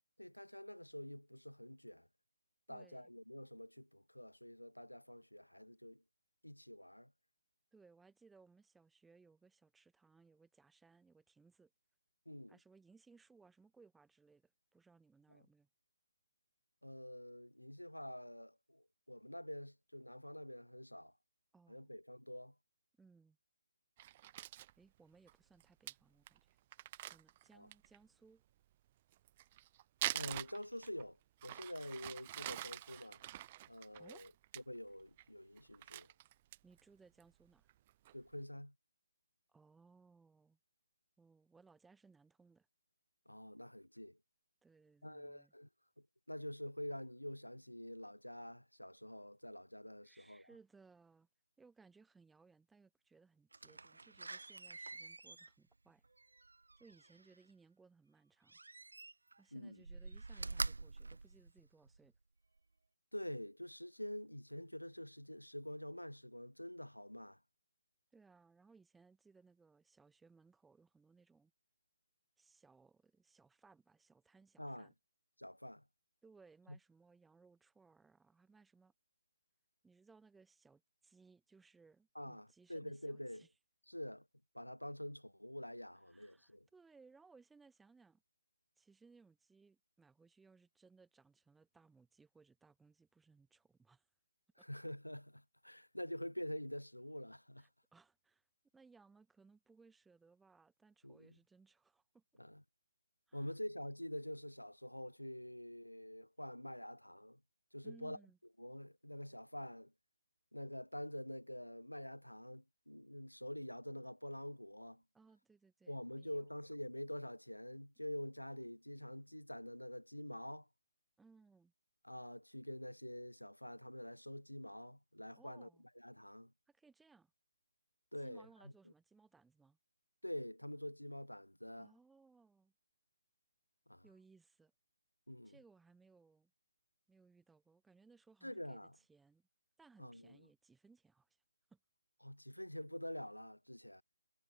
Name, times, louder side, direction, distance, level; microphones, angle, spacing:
voice 1, 0.2-2.1 2.7-6.0 6.4-7.1 12.2-12.5 15.3-15.4 16.8-21.1 21.7-22.5 27.5-27.7 30.1-31.2 31.4-33.2 33.7-36.1 38.1-38.7 43.2-44.2 45.0-45.7 46.0-50.5 59.5-59.8 63.1-67.4 74.6-74.9 75.4-75.8 76.7-76.8 82.1-83.4 83.9-84.3 84.5-86.7 94.6-97.7 101.0-101.3 102.4-102.6 103.3-107.4 107.7-108.2 108.6-109.9 110.5-115.0 115.9-120.7 122.0-125.7 125.9-126.5 128.1-128.7 130.2-131.9 133.9-134.0 135.3-135.6 138.4-138.9 140.0-140.4 142.2-144.0, left 1 dB, 85° left, 5.0 m, -47 dB
voice 2, 2.7-3.1 7.7-11.7 12.5-15.7 21.5-21.9 23.0-23.4 24.8-26.6 27.0-28.4 34.0-34.2 36.6-37.7 39.5-40.6 41.2-42.7 44.6-45.5 50.0-51.3 51.6-56.0 56.8-58.6 59.4-62.1 68.1-71.5 72.4-74.9 76.2-78.9 79.8-83.5 86.1-88.2 88.8-94.1 94.6-94.7 97.6-98.4 98.7-102.2 103.3-103.5 107.8-108.4 115.1-116.5 121.2-121.7 125.4-125.8 126.7-127.3 128.2-129.8 131.7-132.7 134.0-134.7 135.4-136.5 137.1-139.5 139.8-141.3 141.7-141.8, right 4 dB, 5° right, 3.8 m, -66 dB
Crumpling crinkling, 24.0-24.7 25.3-25.4 25.6-25.7 25.9-26.0 26.3-26.4 26.7-28.0 29.1-31.1 31.4-34.6 35.0-35.3 35.6-36.8 37.2-37.3 37.7-38.1, right 14 dB, 25° right, 0.3 m, -45 dB
Slam, 53.5-57.4 58.5-59.4 59.8-62.1 62.6-62.7, right 3 dB, 65° right, 1.8 m, -46 dB
figure-of-eight pair, 145°, 0 cm